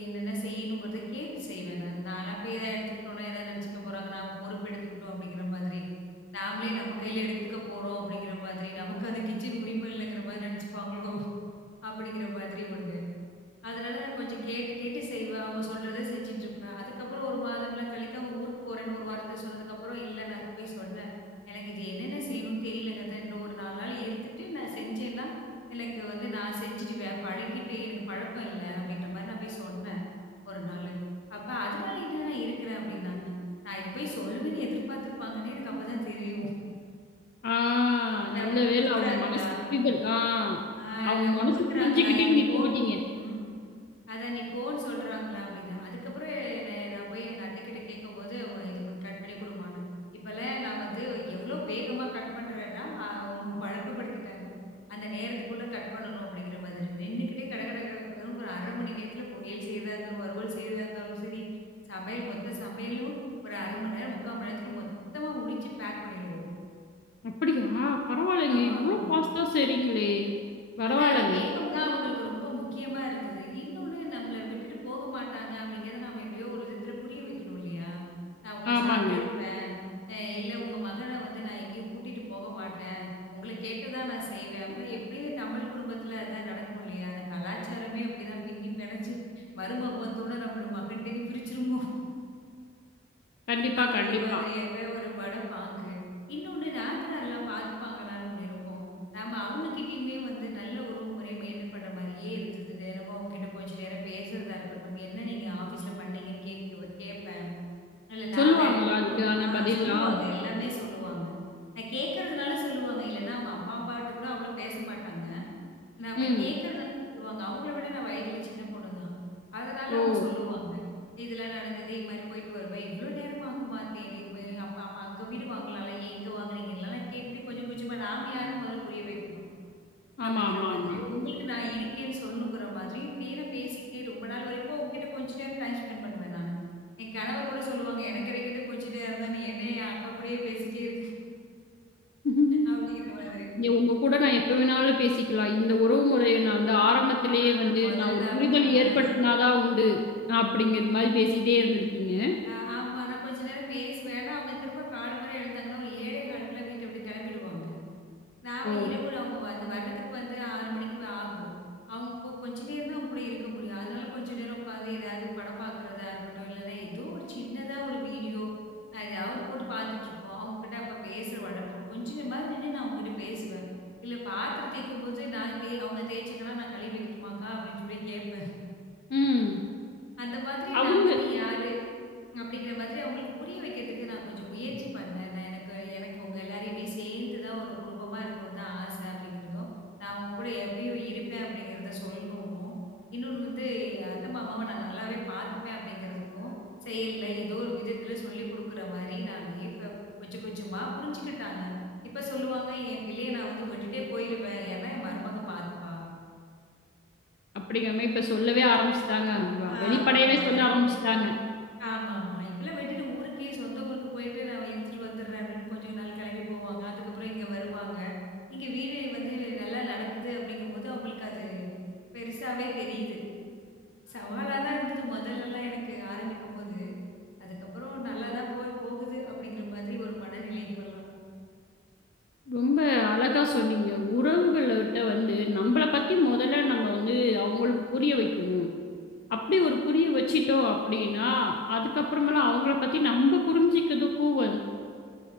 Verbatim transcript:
என்னென்ன செய்யணுங்கிறத கேட்டு செய்வேன் நான். நானா போய் எதாவது எடுத்துக்கிட்டோம்னா எதாவது நினச்சுக்க போறாங்க, நாம பொறுப்பு எடுத்துக்கிட்டோம் அப்படிங்கிற மாதிரி. நாமளே நம்ம கையில எடுத்துக்க போறோம் அப்படிங்கிற மாதிரி, நமக்கு அது கிச்சன் உரிமை இல்லைங்கிற மாதிரி நினச்சுப்பாங்களோ அப்படிங்கிற மாதிரி ஒண்ணு. அதனால நான் கொஞ்சம் கேட்டு கேட்டு செய்வேன். அவங்க சொல்றத செஞ்சுட்டு இருப்பேன். அதுக்கப்புறம் ஒரு மாதம்லாம் கழித்து அவங்க ஊருக்கு போறேன்னு ஒரு வார்த்தை சொன்னதுக்கப்புறம், இல்ல நான் போய் சொன்னேன். எனக்கு இது என்னென்ன செய்யணும்னு தெரியலங்க அத்த. இன்னும் ஒரு நாலு நாள் எடுத்துட்டு நான் செஞ்சேன்னா எனக்கு வந்து நான் செஞ்சுடுவேன். பழகிட்டு எனக்கு பழக்கம் இல்ல அப்படின்ற மாரி நான் போய் சொன்னேன் ஒரு நாளு. அப்ப அதனால என்ன நான் இருக்கிறேன் அப்படின்னாங்க. நான் இது போய் சொல்லுவேன்னு எதிர்பார்த்துருப்பாங்கன்னு எனக்கு அப்பதான் தெரியும். ஆ நல்ல நம்மளுக்கு வேளை அவங்க மனசு குடுக்குறாங்களா? புரிதல். ஆ ஆ அவங்க இல்ல மனசு குடுக்குறாங்களா? புரிஞ்சுகிட்டு நீங்க நீ போ போயிட்டீங்க. ம். அதான் நீ போன்னு சொல்றாங்களா அப்படின்னு. அதுக்கப்புறம் என்ன நான் போய் எங்க அத்தைக்கிட்ட கேட்கும்போது, "அவங்க இது கொஞ்சம் கட் பண்ணி குடுமான்னு." இப்பலாம் நான் வந்து எவ்வளோ வேகமா கட் பண்றேன்னா, அ அவங்க பழக்கப்படுத்திட்டாங்க. அந்த நேரத்துக்குள்ள கட் பண்ணணும் அப்படிங்கிற மாதிரி. நின்னுக்கிட்டே கட கட கட கடன்னு ஒரு அரை மணி நேரத்தில பொரியல் செய்றதா இருந்தாலும், வறுவல் செய்றதா இருந்தாலும் சரி, சமையல் மொத்த சமையலும் ஒரு அரை மணி நேரம், முக்கால் மணி நேரத்துக்கு மொத்தமா முடிச்சு பேக் பண்ணிடுவோம். அப்படியா? பரவாயில்லங்க. இவ்ளோ ஆமா. ஃபாஸ்ட்டா செய்றீங்களே! அதான் அந்த பரவாயில்லங்க. வேகம் தான் அவங்களுக்கு ரொம்ப முக்கியமா இருந்தது. இன்னொன்னு நம்மள விட்டுட்டு போக மாட்டாங்க அப்படிங்கிறத நம்ம எப்படியோ ஒரு விதத்துல புரிய வைக்கணும் இல்லையா? நான் உங்கள ஆமாங்க. சார்ந்து இருப்பேன். அ இல்ல உங்க மகன வந்து நான் எங்கேயும் கூட்டிட்டு போக மாட்டேன். உங்கள கேட்டு தான் நான் செய்வேன். அப்ப எப்படியும் தமிழ் குடும்பத்துல அதான் நடக்கும் இல்லையா? அந்த கலாச்சாரமே அப்படிதான் பின்னி பெணஞ்சு மருமக வந்தோனே நம்மள மகன்ட்டேருந்து பிரிச்சுருமோ? கண்டிப்பா, அந்த கண்டிப்பா. மாதிரியான ஒரு மனப்பாங்கு. இன்னொன்னு நாங்க நல்லா பார்த்துப்பாங்களான்னு ஒண்ணு இருக்கும். நாம அவங்க கிட்டயுமே வந்து நல்ல உறவு முறைய மெயின்டெயின் பண்ற மாரியே இருந்தது. தினமும் அவங்க கிட்ட கொஞ்ச நேரம் பேசுறதா இருக்கட்டும், என்ன நீங்க ஆஃபீஸ்ல பண்ணீங்கன்னு கேட்க கேட்பேன். இல்ல நானே சொல்லுவாங்களா அதுக்கான ஆ பதில்லாம்? சொல்லுவாங்க. எல்லாமே சொல்லுவாங்க. நான் கேட்கறதுனால சொல்லுவாங்க. இல்லன்னா அவங்க அம்மா, அப்பாட்ட கூட அவ்வளோ பேச மாட்டாங்க. நான் போய் ம். கேட்கறதுனால சொல்லுவாங்க. அவங்கள விட நான் வயதில சின்ன பொண்ணு தான். அதனால ஓ! அவங்க சொல்லுவாங்க. இதெல்லாம் நடந்தது. இது மாரி போயிட்டு வருவேன். இவ்ளோ நேரம் ஆகுமா அத்தை? எங்க அப்பா அம்மா அங்க வீடு வாங்கலாம்ல, ஏன் இங்க வாங்குறீங்கலாம் கேட்டு கொஞ்சம் கொஞ்சமா நாம யாருன்னு முதல்ல புரிய வைக்கணும். ஆமா, அப்படிங்கிற ஆமா, ஆமா. மாதிரி. உங்களுக்கு நான் இருக்கேன்னு சொல்லணுங்கிற மாதிரி இப்படியே பேசிக்கிட்டே ரொம்ப நாள் வரைக்கும் உங்ககிட்ட கொஞ்ச நேரம் டைம் ஸ்பெண்ட் பண்ணுவேன் நானு. என் கணவர் கூட சொல்லுவாங்க, "எனக்கு கிடைக்கிறது கொஞ்ச நேரம் தான். நீ என்ன என் அக்கா கூடயே பேசிட்டே இருக்க." அப்படிங்கிற மாதிரி. நீ உங்க கூட நான் எப்ப வேணாலும் பேசிக்கலாம். இந்த உறவு முறைய நான் வந்து ஆரம்பத்திலேயே ஆ வந்து நான் ஒரு முதல்ல புரிதல் அப்படிதான். ஏற்படுத்தினா தான் உண்டு. அப்படிங்கிற மாரி பேசிட்டே இருந்திருக்கீங்க. ஆ ஆமா. நான் கொஞ்ச நேரம் பேசுவேன். ஆனா அவங்க திரும்ப காலம்பற எழுந்தாங்கன்னா ஒரு ஏழு காலுக்குலாம் வீட்ட விட்டு கிளம்பிடுவாங்க. ஓ! நாம இரவு அவங்க வந்து வர்றதுக்கு வந்து ஆறு மணிக்கு ஆகும். அவங்க கொ கொஞ்ச நேரம் தான் கூட இருக்க முடியும். அதனால கொஞ்ச நேரம் உட்காந்து ஏதாவது படம் பார்க்குறதா இருக்கட்டும், இல்லன்னா ஏதோ ஒரு சின்னதா ஒரு வீடியோ எதையாவது போட்டு பார்த்துட்டுருப்போம். அவங்ககிட்ட அப்ப பேசுற வழக்கம். கொஞ்ச நேரமாவது நின்னு நான் அவங்ககிட்ட பேசுவேன். இல்ல பாத்திரம் தேய்க்கும்போது நான் தே அவங்க தேய்ச்சாங்கன்னா நான் கழுவி வைக்கட்டுமாக்கா அப்படின்னு சொல்லி கேட்பேன். ம். அந்த மாதிரி அவங்க நாம நீ யாரு? அப்படிங்கிற மாதிரி அவங்களுக்கு புரிய வைக்கிறதுக்கு நான் கொஞ்சம் முயற்சி பண்ணேன். நான் எனக்கு எனக்கு உங்க எல்லாரையுமே சேர்ந்து தான் ஒரு குடும்பமா இருக்கணும்னு தான் ஆசை அப்படிங்கிறதும், நான் அவங்க கூட எப்பயும் இருப்பேன் அப்படிங்கிறத சொல்லணும்னும், இன்னொன்னு வந்து அத்தை மாமாவ நான் நல்லாவே பார்த்துப்பேன் அப்படிங்கிறதுக்கும், செயல்ல ஏதோ ஒரு விதத்துல சொல்லிக் குடுக்குற மாரி நான் இப்ப கொஞ்சம் கொஞ்சமா புரிஞ்சுக்கிட்டாங்க. இப்ப சொல்லுவாங்க, "என் பிள்ளைய நான் வந்து விட்டுட்டே போயிருவேன். ஏன்னா என் மருமக பார்த்துப்பா." அப்படிங்கிற மாரி இப்ப சொல்லவே ஆரம்பிச்சுட்டாங்க. வ வெளிப்படையாவே ஆமாங்க. சொல்ல ஆரம்பிச்சுட்டாங்க. ஆமாமா. இப்பலாம் விட்டுட்டு ஊருக்கே சொந்த ஊருக்கு போயிட்டு நான் எடுத்துட்டு வந்துடுறேன் அப்படின்னு கொஞ்ச நாள் கிளம்பி போவாங்க. அதுக்கப்புறம் இங்க வருவாங்க. இங்க வீடு வந்து நல்லா நடக்குது அப்படிங்கும்போது அவங்களுக்கு அது பெருசாவே தெரியுது. சவாலா தான் இருந்தது முதல்லலாம் எனக்கு ஆரம்பிக்கும்போது. அதுக்கப்புறம் நல்லா தான் போய் போகுது அப்படிங்கிற மாதிரி ஒரு மனநிலை இப்பலாம். ரொம்ப அழகா சொன்னீங்க. உறவுகள்ட்ட வந்து நம்மள பத்தி முதல்ல நம்ம வந்து அவங்களுக்கு புரிய வைக்கணும். அப்படி ஒரு புரிய வச்சுட்டோம் அப்படின்னா, அதுக்கப்புறமேலாம் அவங்கள பத்தி நம்ம புரிஞ்சுக்கிறதுக்கும் வந்து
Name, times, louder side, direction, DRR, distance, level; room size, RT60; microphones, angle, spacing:
voice 1, 0.0-5.8 6.3-11.3 11.8-13.0 13.6-21.1 21.5-25.3 25.7-30.0 30.4-30.9 31.3-33.3 33.6-36.5 38.3-39.7 40.8-42.8 43.1-43.5 44.1-49.8 50.1-54.5 54.9-61.4 61.9-63.1 63.4-64.9 65.1-66.5 68.5-69.1 70.8-78.0 78.4-79.7 80.1-89.2 89.5-91.9 93.7-96.0 96.3-98.8 99.1-107.5 108.1-111.3 111.7-115.5 116.0-116.8 117.1-119.1 119.5-120.8 121.2-129.4 130.2-136.5 137.0-141.1 142.6-143.5 147.2-149.0 152.4-157.8 158.4-161.5 161.9-168.5 168.9-173.6 174.0-178.5 180.2-181.8 182.3-189.7 190.0-192.7 193.1-196.5 196.8-199.9 200.2-201.7 202.0-206.1 209.7-210.7 211.8-218.1 218.5-221.7 222.1-223.2 224.1-226.9 227.4-231.0, equal, 90° left, -1 dB, 1.5 m, -35 dB
voice 2, 37.4-39.3 39.7-40.6 41.0-43.0 67.2-70.3 70.8-71.4 78.7-79.3 93.5-94.4 108.4-110.2 116.2-116.5 119.9-120.3 130.2-131.1 142.2-142.7 143.6-150.0 150.3-152.4 158.6-159.0 179.1-179.6 180.7-181.2 207.5-211.4 232.5-238.7 239.3-244.6, left 3 dB, 55° left, 4 dB, 0.4 m, -25 dB
6.9 x 4.9 x 6.0 m, 2.2 s
head